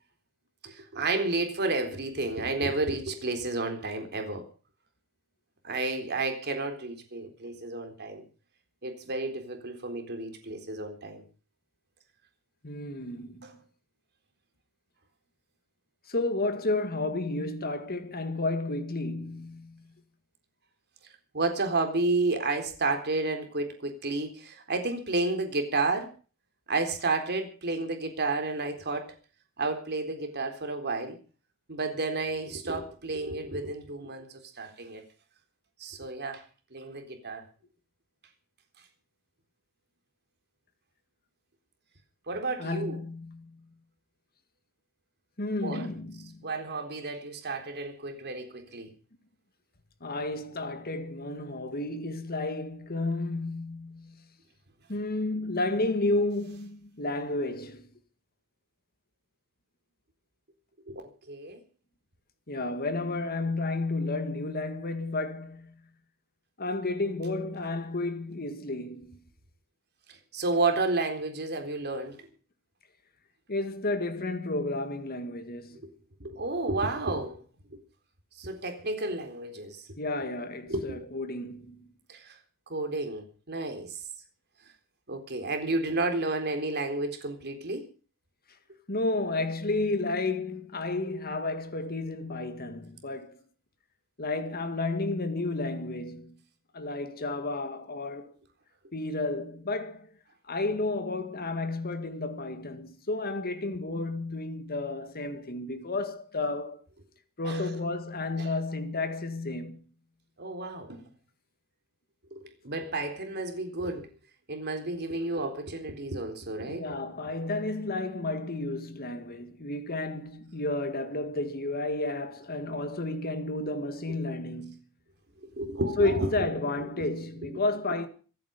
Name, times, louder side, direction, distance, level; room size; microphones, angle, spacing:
voice 1, 0.6-4.4 5.6-8.2 8.8-11.2 13.4-13.5 21.3-26.1 26.7-29.1 29.6-31.2 31.7-35.0 35.8-36.4 36.7-37.4 42.3-43.0 45.6-45.9 46.4-48.9 60.9-61.6 70.3-72.2 75.7-75.9 76.2-77.4 77.7-77.8 78.4-80.0 80.7-81.1 82.1-82.4 82.7-84.0 85.1-87.9 107.4-107.7 108.4-108.5 110.4-111.0 112.3-114.1 114.5-116.8 125.4-126.3, right 2 dB, 50° right, 3.8 m, -31 dB
voice 2, 12.6-13.5 16.1-19.9 42.6-43.6 45.4-46.5 50.0-54.2 54.9-57.9 62.5-65.7 66.6-69.2 73.5-75.8 80.0-81.7 88.9-93.3 94.2-96.3 96.7-98.3 98.9-100.1 100.4-106.8 107.4-109.8 116.6-124.8 126.0-128.1, left 2 dB, 45° left, 2.0 m, -32 dB
25.5 x 9.1 x 5.3 m
head